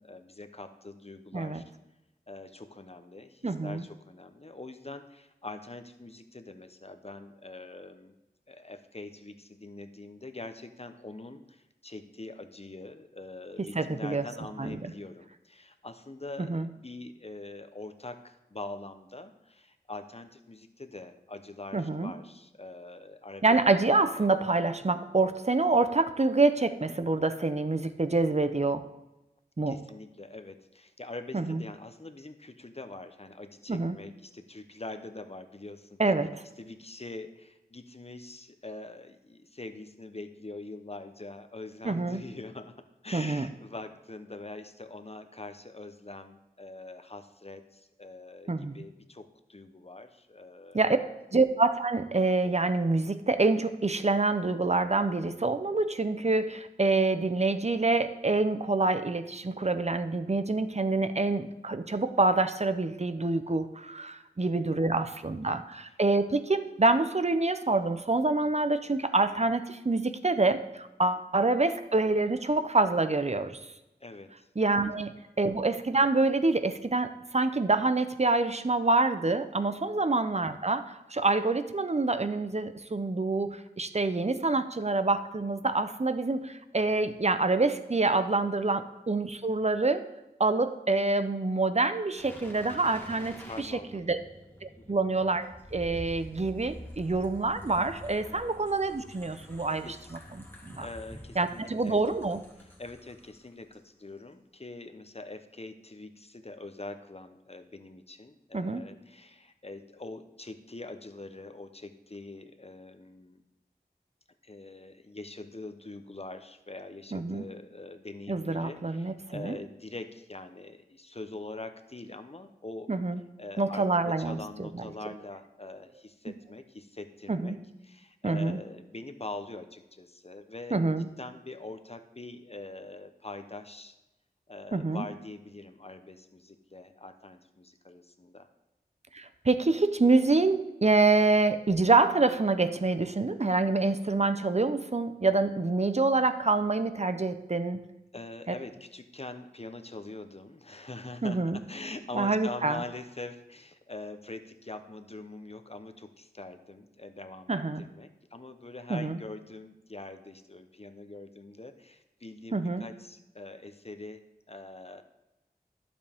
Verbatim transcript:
eee, bize kattığı duygular, Evet. eee, çok önemli, Hı hisler hı. çok önemli. O yüzden alternatif müzikte de mesela ben, emm, eee, F. Kate Wix'i dinlediğimde gerçekten onun çektiği acıyı, eee, ritimlerden Hissedebiliyorsun sen de. anlayabiliyorum. Hı Aslında hı. bir, eee, ortak bağlamda alternatif müzikte de Hı acılar hı. var, eee, Yani, arabeskte acıyı de. aslında paylaşmak, ort seni o ortak duyguya çekmesi burada seni müzikte cezbediyor mu? Kesinlikle, evet. Ya, Hı arabeskte de, hı. yani, aslında bizim kültürde var, yani, acı Hı hı. çekmek, işte, türkülerde de var biliyorsundur. Evet. İşte, bir kişi gitmiş, eee, y sevgilisini bekliyor yıllarca, Hı özlem hı. duyuyor Hı hı. baktığında veya, işte, ona karşı özlem, eee, hasret, eee, Hı hı. gibi birçok duygu var. Ya, evet, Eee acı zaten, eee, yani, müzikte en çok işlenen duygulardan birisi olmalı. Çünkü, eee, dinleyiciyle en kolay iletişim kurabilen, dinleyicinin kendini en ka çabuk bağdaştırabildiği duygu gibi duruyor aslında. Eee, peki, ben bu soruyu niye sordum? Son zamanlarda çünkü alternatif müzikte de arabesk öğelerini çok fazla görüyoruz. Evet. Yani, eee, bu eskiden böyle değildi. Eskiden sanki daha net bir ayrışma vardı ama son zamanlarda şu algoritmanın da önümüze sunduğu, işte, yeni sanatçılara baktığımızda aslında bizim, eee, ya, arabesk diye adlandırılan unsurları alıp, eee, modern bir şekilde, daha alternatif bir şekilde, Harmanladı. eee, Hı hı. kullanıyorlar, eee, gibi yorumlar var. Eee, sen bu konuda ne düşünüyorsun bu ayrıştırma konusunda? Eee, Yani, sence bu kesinlikle. doğru mu? Evet, evet, kesinlikle katılıyorum ki mesela F. Kate Wix'i de özel kılan, eee, benim için, Hı hı. eee, eee, o çektiği acıları, o çektiği, emm, eee, yaşadığı duygular veya Hı hı. yaşadığı, eee, deneyimleri, Izdırapların hepsini. eee, direkt, yani, söz olarak değil ama o, Hı hı. eee, arkada Notalarla çalan yansıtıyor belki. notalarla, eee, hissetmek, Hı hı. hissettirmek, Hı hı. eee, beni bağlıyor açıkçası Hı ve hı. cidden bir ortak bir, eee, paydaş, Hı eee, hı. var diyebilirim arabesk müzikle alternatif müzik arasında. Peki hiç müziğin, eee, icra tarafına geçmeyi düşündün mü? Herhangi bir enstrüman çalıyor musun ya da dinleyici olarak kalmayı mı tercih ettin Eee, hep? evet, küçükken piyano çalıyordum Hı hı. ama şu an Harika. maalesef, eee, pratik yapma durumum yok ama çok isterdim, eee, devam Hı hı. ettirmek. Ama böyle Hı her hı. gördüğüm yerde, işte, böyle piyano gördüğümde Hı bildiğim hı. birkaç, eee, eseri, eee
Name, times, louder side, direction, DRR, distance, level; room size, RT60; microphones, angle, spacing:
voice 1, 0.0-1.6 2.3-8.2 8.5-23.6 24.2-24.3 29.7-36.0 36.6-42.7 43.0-51.1 65.4-65.9 74.0-74.8 79.8-80.1 88.6-88.9 93.4-94.2 94.8-95.0 98.2-98.4 99.8-100.2 100.8-102.0 102.8-113.4 114.4-122.9 123.4-130.9 131.2-133.9 134.5-138.5 148.1-165.0, left 2 dB, 40° left, 8 dB, 0.8 m, -44 dB
voice 2, 3.4-3.9 13.7-14.3 14.6-14.8 16.4-16.7 21.7-22.1 23.4-28.9 29.6-29.8 31.3-31.6 33.7-34.0 36.0-36.4 41.8-42.2 43.1-43.5 48.5-48.9 50.7-51.0 51.3-73.6 74.6-90.1 90.4-94.2 94.6-99.9 100.6-100.9 101.4-102.4 108.5-108.8 117.1-117.5 118.3-119.6 122.9-123.2 123.6-124.9 127.3-127.6 128.2-128.6 130.7-131.1 134.7-135.1 139.1-147.9 148.5-148.6 151.2-151.6 152.1-152.8 157.5-157.8 158.9-159.2 162.5-162.9, right 3 dB, 40° right, 11 dB, 0.6 m, -26 dB
rotative mezclas, 92.2-103.4 103.7-103.9, left 1 dB, 15° left, 1.9 m, -48 dB
11.5 x 7.1 x 3.5 m, 0.96 s
wide cardioid pair, 45°, 17 cm